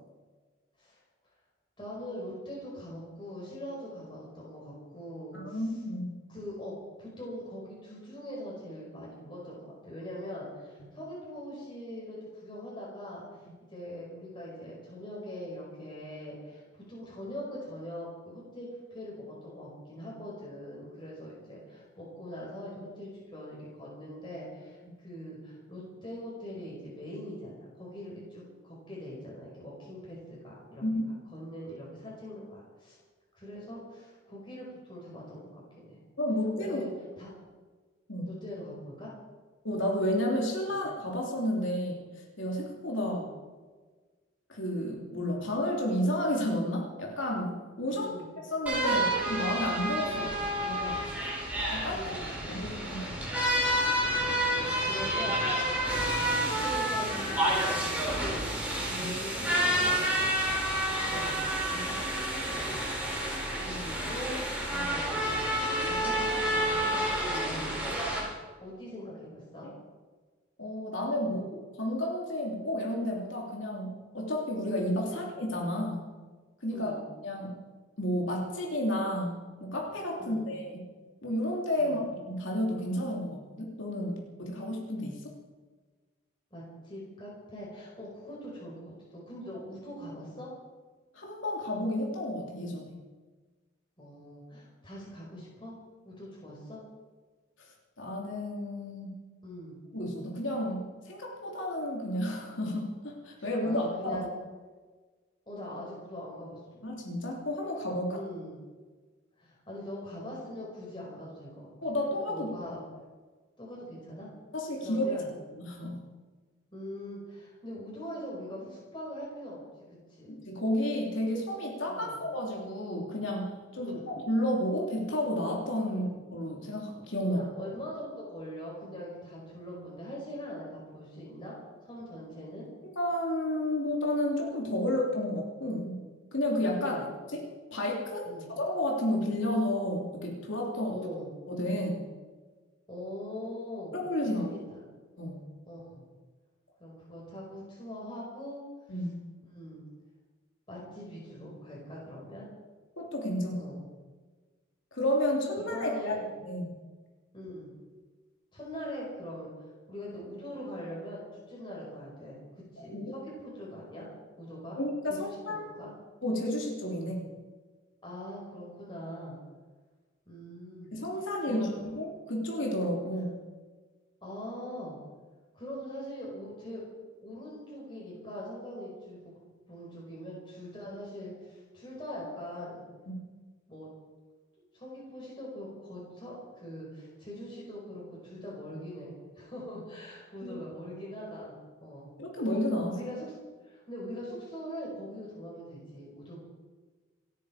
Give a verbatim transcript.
나는 롯데도 가봤고 신라도 가봤던 것 같고 아, 그, 어, 보통 거기 두 중에서 제일 많이 묵었던 것 같아. 왜냐면 서귀포시를 좀 구경하다가 이제 우리가 이제 저녁에 이렇게 보통 저녁은 저녁 그 호텔 뷔페를 먹었던 것 같긴 하거든. 그래서 이제 먹고 나서 이제 호텔 주변을 이렇게 걷는데 그 롯데 호텔이 이제 메인이잖아. 거기를 이렇게 쭉 걷게 돼 있잖아. 이렇게 워킹 패스가 이렇게 음. 가- 걷는 이렇게 산책로가. 그래서 거기를 보통 잡았던 것 같긴 해. 그럼 롯데로, 근데 다 어, 롯데로 가볼까? 어, 나도 왜냐면 신라 가봤었는데 내가 생각보다 그, 몰라, 방을 좀 이상하게 잡았나? 약간 오션뷰 음, 했었는데 좀 마음에 안 들었어가지고 아, 다른 데로 가보긴 해. 그러면 롯데에서는 그 메인으로 어, 롯데호텔 그리고 어, 관광지는 어디 생각해봤어? 어, 나는 뭐 꼭 관광지 뭐 꼭 이런 데보다 그냥 어차피 우리가 이 박 삼 일이잖아. 그러니까 응, 그냥 뭐 맛집이나 뭐 카페 같은데 응, 뭐 이런 데만 응. 좀 다녀도 괜찮을 것 같거든? 너는 어디 가고 싶은 데 있어? 맛집, 카페. 어, 그것도 좋을 것 같아. 너, 근데 너 우도 가봤어? 한 번 가보긴 했던 것 같아, 예전에. 어, 다시 가고 싶어? 우도 좋았어? 나는 응. 뭐 있어? 나 그냥 생각보다는 그냥 왜 우도 안 아, 그냥, 가봤어? 어, 나 아직 우도 안 가봤어. 아 진짜? 그럼 한번 가볼까? 응. 아니, 너 가봤으면 굳이 안 가도 될 것 어, 같아. 나 또 가도 돼. 너가, 또 가도 괜찮아? 사실 기억이 잘 그러면, 안 나. 음, 근데 우도에서 우리가 숙박을 할 필요는 없지, 그치? 그치, 거기 되게 섬이 응, 작았어가지고 그냥 좀 한번 응, 둘러보고 배 타고 나왔던 응. 걸로 생각 기억나. 그냥 얼마 정도 걸려? 그냥 이렇게 다 둘러본데 한 시간 안에 다 볼 수 있나? 섬 전체는? 시간보다는 조금 더 걸렸던 것 같고 그냥 그 약간 응, 뭐지? 바이크? 응, 자전거 같은 거 빌려서 이렇게 돌았던 어, 돌았거든. 오, 오래 걸리진 않아. 재밌겠다. 어. 어, 그럼 그거 타고 투어하고, 음. 음, 맛집 위주로 갈까, 그러면? 그것도 괜찮고. 어, 그러면 첫날에 이번에, 가야겠네. 음, 첫날에 그러면, 우리가 근데 우도를 가려면 둘째 날에 가야 돼. 그치? 서귀포 쪽 아니야? 우도가? 그러니까 제주시 첫날, 쪽인가? 어, 제주시 쪽이네. 아, 그렇구나. 음, 그러면, 성산일주고 그쪽이더라고. 아, 그러면 사실 오, 제 오른쪽이니까 성산일주 오른쪽이면 둘 다 사실 둘 다 약간 뭐 서귀포시도 그렇고 거, 서, 그 제주시도 그렇고 둘 다 멀긴 해. 우도가 멀긴 하다. 어. 이렇게 멀진 않았어. 우리가 숙 근데 우리가 숙소를 거기로 정하면 되지. 우도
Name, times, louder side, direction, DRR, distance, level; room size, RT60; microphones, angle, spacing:
voice 1, 1.8-5.6 6.3-13.4 13.7-30.8 31.3-33.0 33.3-36.0 36.6-36.9 37.2-37.3 38.3-39.1 40.7-40.8 42.9-43.3 47.9-48.2 50.1-50.3 51.9-52.4 54.6-60.5 61.0-61.9 62.5-62.8 63.7-68.0 68.6-69.7 71.2-71.4 75.1-75.2 76.7-77.0 80.2-80.5 81.8-82.0 86.5-90.5 94.0-95.7 96.0-96.8 99.4-99.8 103.4-104.3 105.5-106.8 108.1-108.6 109.4-111.7 112.3-112.8 113.6-114.3 114.8-115.3 116.7-119.6 120.1-120.3 121.9-122.1 123.7-124.1 125.8-126.1 127.3-131.5 131.8-132.7 134.8-135.0 136.7-137.1 138.2-138.5 140.9-141.3 142.9-143.9 144.2-144.4 144.7-144.8 145.7-146.0 146.8-148.6 149.5-149.9 150.7-152.5 153.6-153.8 155.6-156.3 157.3-157.7 158.5-164.1 164.4-164.8 165.1-165.3 165.6-165.9 166.9-167.1 168.0-169.4 170.3-170.9 171.5-171.9 174.2-175.0 175.5-176.8 177.2-179.2 179.7-182.8 183.7-183.9 184.6-191.5 191.8-192.1 192.7-193.3 193.6-196.4, equal, 25° left, -5 dB, 4.8 m, -42 dB
voice 2, 5.3-6.1 10.8-10.9 30.8-31.1 36.2-36.9 38.1-38.3 39.6-42.0 42.4-43.2 44.5-48.1 48.5-50.3 50.6-51.1 51.6-52.2 52.5-53.2 58.9-59.1 61.7-61.9 63.6-63.8 64.7-64.9 69.6-69.7 70.6-76.0 76.6-77.5 78.0-80.8 81.2-85.3 91.1-93.0 98.0-99.1 99.9-104.2 106.8-108.2 111.8-112.7 114.5-115.2 115.6-116.0 120.3-127.4 132.9-136.0 136.3-137.0 137.3-137.4 137.7-138.3 138.6-141.0 141.5-142.0 143.9-144.5 145.2-145.5 148.9-149.2 153.0-153.8 154.9-156.7 162.9-163.1 164.7-165.7 166.2-167.1 170.9-173.3 183.1-183.2 190.4-190.5 192.2-192.9, left 1 dB, 65° left, -2 dB, 3.1 m, -31 dB
sound 1, 48.7-68.2, right 1 dB, 5° right, 4.8 m, -29 dB
28.0 x 10.0 x 5.0 m, 1.4 s
head